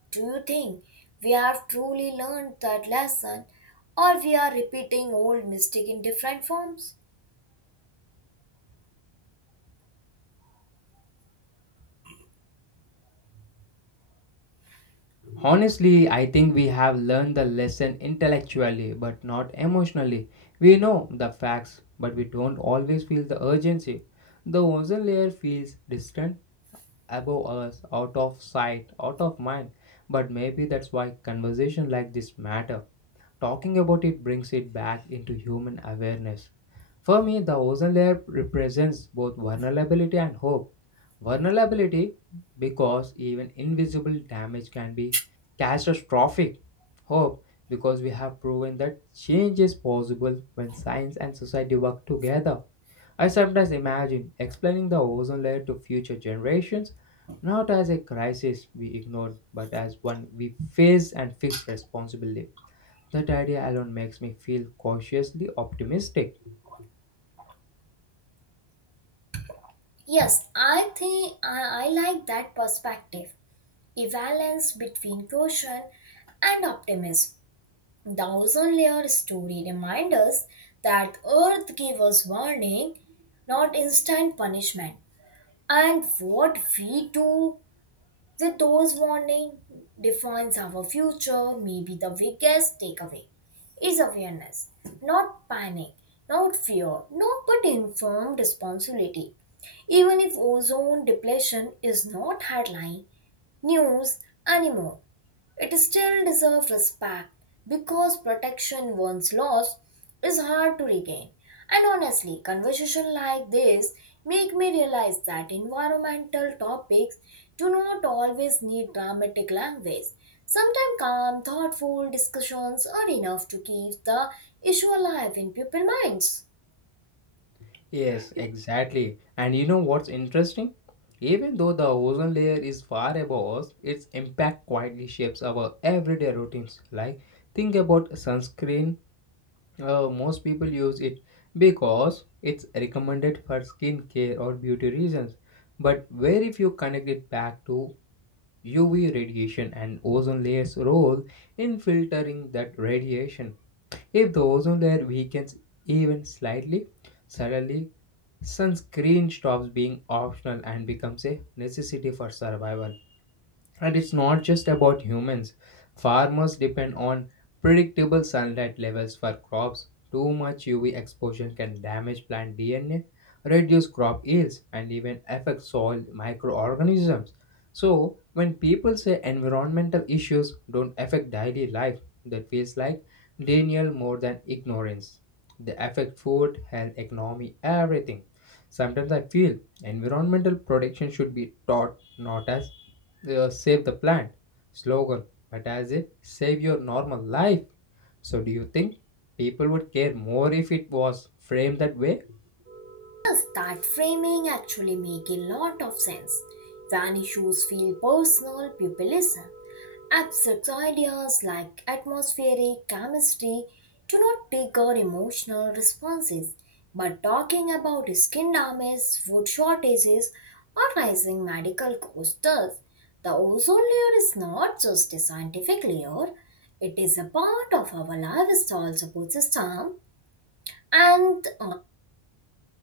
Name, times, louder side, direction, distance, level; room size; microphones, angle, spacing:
voice 1, 0.1-0.8 1.2-3.4 4.0-6.9 12.1-12.2 45.1-45.2 57.3-57.4 61.5-61.6 69.3-69.4 70.1-73.3 74.0-76.2 76.4-77.3 78.1-82.9 83.5-85.0 85.7-87.6 88.4-93.2 93.8-94.5 94.8-95.9 96.3-99.3 99.6-103.0 103.6-104.1 104.5-105.0 105.6-107.3 107.7-109.7 110.2-111.3 111.7-113.9 114.3-120.0 120.5-126.4 128.1-128.2 203.2-206.3 206.9-209.5 209.8-213.6 214.1-216.5 216.9-222.7 223.2-226.3 226.8-229.9 230.7-231.7, right 2 dB, 35° right, 0.4 m, -24 dB
voice 2, 15.2-20.2 20.6-24.0 24.5-26.3 27.1-29.7 30.1-32.8 33.4-36.4 37.1-40.6 41.2-45.1 45.6-46.5 47.1-47.3 47.7-52.6 53.2-56.9 57.4-60.5 60.8-62.4 63.1-66.5 127.9-129.1 129.4-130.7 131.2-137.1 137.5-138.9 139.8-141.1 141.5-145.3 145.8-147.9 148.6-153.5 153.9-155.5 155.9-156.8 157.3-157.9 158.4-163.0 163.8-165.5 166.0-167.2 167.6-169.8 170.1-173.0 173.4-177.2 177.7-181.9 182.2-182.9 183.4-185.1 185.6-188.2 188.8-192.9 193.2-194.3 194.8-195.2 195.5-197.6 198.2-198.9 199.4-201.2 201.5-202.2, left 3 dB, 40° left, 0.6 m, -25 dB
sound 1, 202.7-210.5, right 3 dB, 10° right, 1.2 m, -46 dB
5.1 x 2.1 x 4.4 m
omnidirectional pair, 1.1 m